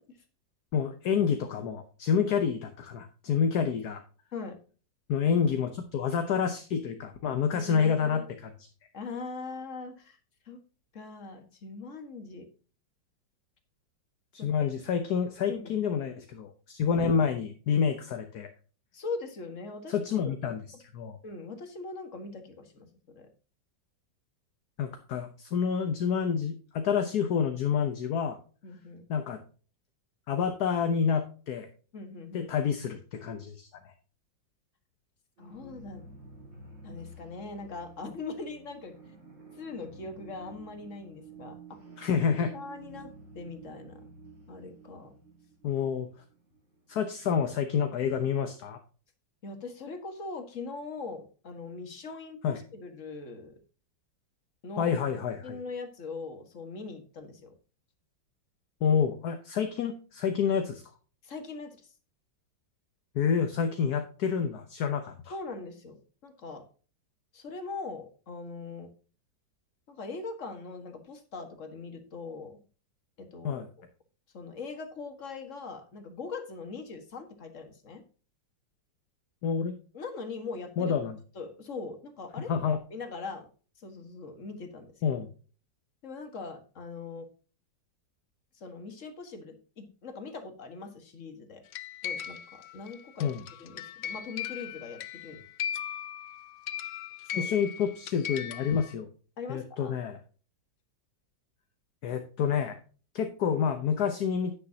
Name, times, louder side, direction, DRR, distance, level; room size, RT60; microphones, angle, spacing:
voice 1, 0.7-4.0 5.1-8.5 14.3-18.5 19.9-20.6 20.9-21.2 24.8-28.4 29.1-29.4 30.3-31.7 32.3-33.7 42.0-42.5 45.6-46.1 46.9-48.8 52.4-52.6 54.8-55.6 58.8-60.8 63.1-65.3 73.4-73.7 79.4-79.7 80.8-81.2 82.5-82.8 85.0-85.3 93.2-93.4 97.4-99.1 99.5-100.2 102.0-102.8 103.1-104.6, left 7 dB, 60° left, 6 dB, 1.4 m, -28 dB
voice 2, 7.5-8.4 8.9-10.2 10.5-10.6 10.9-12.5 14.3-14.7 15.5-15.8 18.9-20.0 20.2-20.6 21.2-23.3 28.6-29.1 31.9-32.5 35.4-36.1 36.8-39.0 39.6-41.8 42.1-42.2 42.5-44.1 44.5-45.1 49.4-53.5 54.6-54.9 55.4-57.5 61.2-61.9 65.3-66.6 67.3-68.9 69.9-72.6 73.2-73.6 74.3-78.0 79.9-80.9 81.3-82.5 82.9-83.5 83.8-85.2 86.0-87.3 88.5-91.6 92.0-93.3 93.6-95.4 97.2-97.5 99.4-100.0, left 4 dB, 45° left, 6 dB, 1.9 m, -41 dB
sound 1, 35.4-47.9, right 3 dB, 80° right, 4.8 m, -51 dB
sound 2, 91.7-98.9, left 9 dB, 85° left, 0.6 m, -38 dB
10.0 x 9.5 x 2.8 m, 0.38 s
omnidirectional pair, 2.0 m